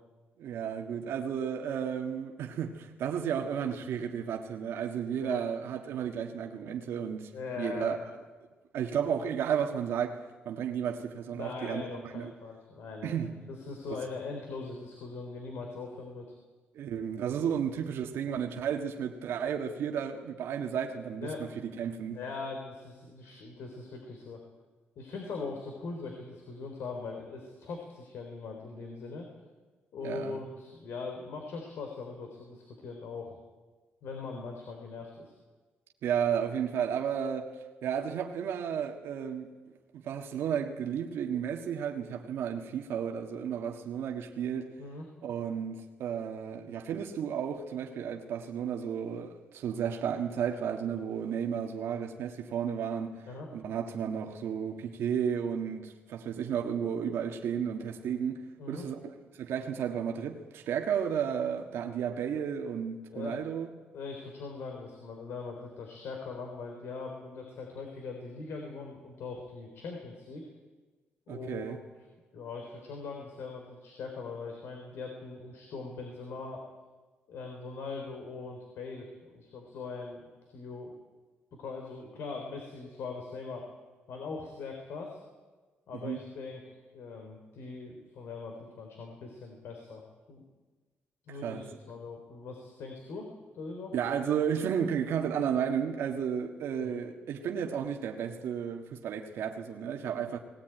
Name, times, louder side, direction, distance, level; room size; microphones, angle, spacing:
voice 1, 0.4-7.3 7.6-8.0 8.7-12.3 13.0-13.3 16.7-22.2 30.0-30.4 36.0-37.6 37.8-39.5 39.9-44.7 45.2-53.3 53.5-58.4 58.7-59.0 59.4-63.7 71.3-71.8 85.9-86.2 91.3-91.7 93.9-100.4, right 8 dB, 85° right, 1.7 m, -33 dB
voice 2, 7.3-8.0 11.3-13.2 13.5-16.3 21.2-21.5 22.1-24.4 25.0-29.3 29.9-33.4 34.0-35.3 44.8-45.1 53.3-53.5 58.6-58.8 63.1-63.4 63.9-70.5 71.3-71.8 72.3-76.6 77.3-80.9 81.5-83.7 84.1-85.2 85.9-86.6 86.9-90.4 91.2-93.9 96.8-97.0, left 4 dB, 80° left, 3.8 m, -41 dB
19.5 x 18.5 x 9.1 m
cardioid pair, 140°, 4 cm